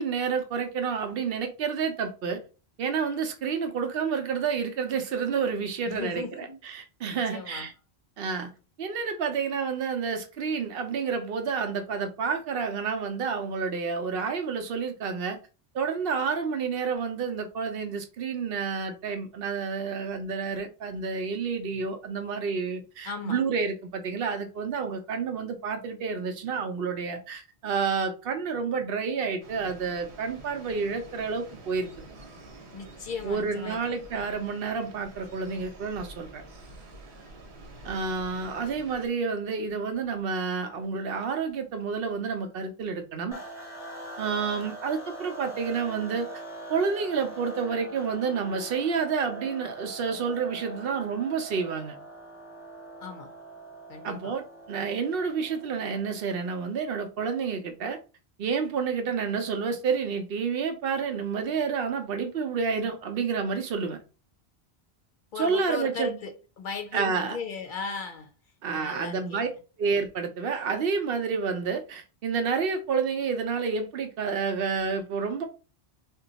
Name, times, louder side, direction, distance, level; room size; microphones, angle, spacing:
voice 1, 0.0-2.4 2.8-7.7 8.2-8.5 8.8-15.4 15.7-31.9 33.2-36.4 37.8-43.4 44.2-46.3 46.7-52.0 54.0-58.0 58.4-64.0 65.4-66.2 66.9-67.4 68.6-69.5 69.8-75.4, right 5 dB, 70° right, 0.7 m, -29 dB
voice 2, 5.9-6.6 7.0-7.7 23.0-23.4 32.7-34.0 53.0-53.3 53.9-54.3 65.3-68.3 68.7-69.5, left 5 dB, 60° left, 0.6 m, -37 dB
sound 1, 29.4-39.1, right 2 dB, 85° right, 1.0 m, -48 dB
sound 2, 43.3-56.7, right 2 dB, 15° left, 1.1 m, -43 dB
2.5 x 2.2 x 3.8 m
omnidirectional pair, 1.1 m